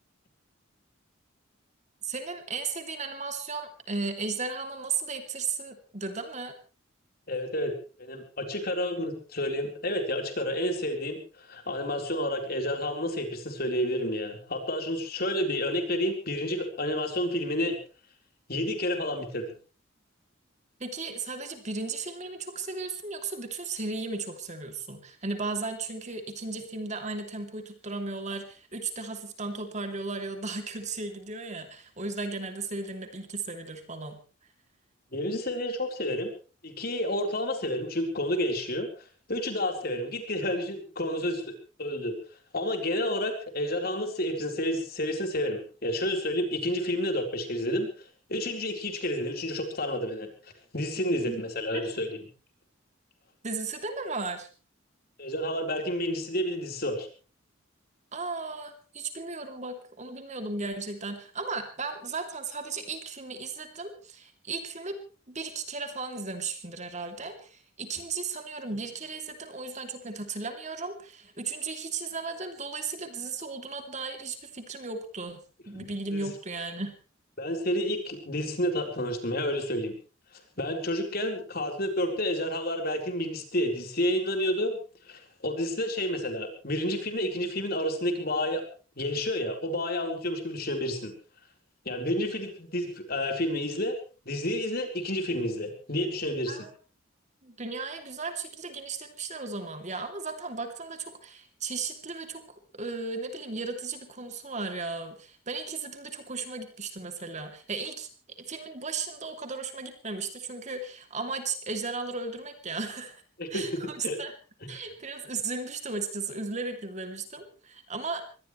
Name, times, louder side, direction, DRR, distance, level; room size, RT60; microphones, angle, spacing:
voice 1, 2.0-6.5 20.8-34.2 51.2-51.4 51.7-51.8 53.4-54.5 58.1-65.0 65.3-75.4 75.7-76.9 96.5-96.7 97.4-102.4 102.7-108.1 108.4-113.2 113.5-114.3 114.7-118.2, right 4 dB, 35° right, 6 dB, 2.8 m, -35 dB
voice 2, 7.3-7.7 8.0-17.8 18.5-19.5 35.1-36.3 36.6-38.9 39.3-41.5 41.8-42.2 42.5-47.9 48.3-50.3 50.7-52.2 55.2-57.1 75.7-75.9 76.1-76.3 77.4-79.9 80.6-84.8 85.1-88.6 89.0-91.1 91.9-94.0 94.3-96.6 113.4-113.7 114.0-114.2 114.7-114.8, left 1 dB, 50° left, 4 dB, 4.2 m, -30 dB
23.5 x 19.0 x 3.2 m, 0.35 s
head